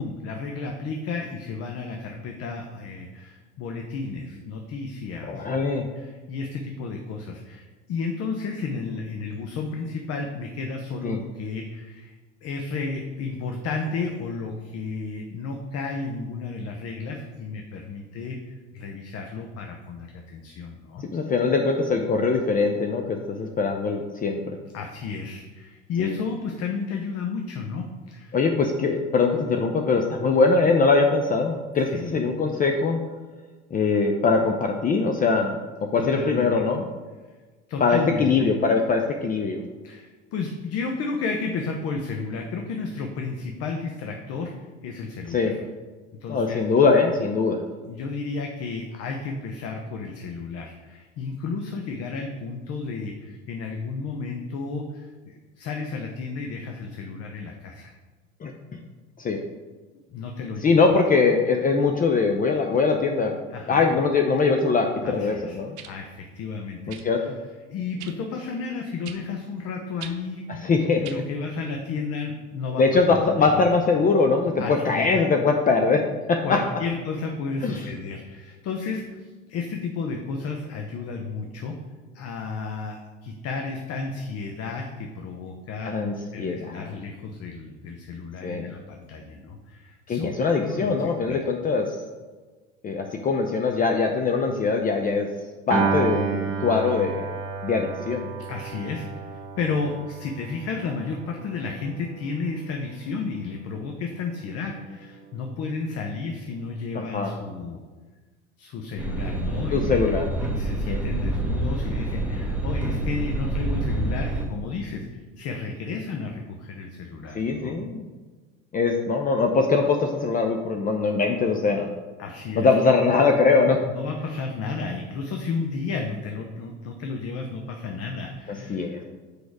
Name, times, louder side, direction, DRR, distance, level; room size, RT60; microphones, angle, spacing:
voice 1, 0.0-5.4 5.9-12.2 12.4-21.0 24.7-28.4 31.9-32.0 35.9-36.5 37.7-38.5 39.8-45.7 46.2-46.6 47.8-57.9 60.1-60.8 63.5-63.9 65.0-66.9 67.2-67.3 67.7-70.7 71.0-73.6 74.6-75.1 76.4-81.8 82.1-86.0 86.3-90.3 90.6-91.4 98.4-107.8 108.6-110.0 110.4-117.8 122.2-122.7 123.9-129.0, left 4 dB, 45° left, 2 dB, 0.9 m, -32 dB
voice 2, 5.3-5.9 11.0-11.2 21.1-24.6 26.0-26.1 28.3-33.0 33.7-35.6 35.9-36.8 37.8-39.6 45.3-45.5 46.3-47.6 58.4-58.5 59.2-59.4 60.6-63.3 63.7-65.8 66.9-67.4 70.5-71.2 72.8-76.0 76.3-76.6 77.6-77.9 85.9-86.9 88.4-88.7 90.1-91.9 92.8-95.3 95.7-97.2 97.6-98.3 106.9-107.3 109.7-110.3 110.9-111.0 117.3-118.0 118.7-121.9 122.6-123.8 128.7-129.0, left 4 dB, 25° left, 3 dB, 0.6 m, -22 dB
sound 1, 64.7-64.8 65.8-65.9 66.9-67.1 68.0-68.2 69.0-69.2 70.0-70.2 71.0-71.2 72.2-72.3, right 10 dB, 75° right, 0.8 m, -40 dB
Piano, 95.7-102.1, right 5 dB, 35° right, 1.3 m, -31 dB
sound 2, 109.0-114.5, right 2 dB, 5° right, 1.1 m, -27 dB
6.1 x 5.0 x 4.8 m, 1.3 s
hypercardioid pair, 80°, 35 cm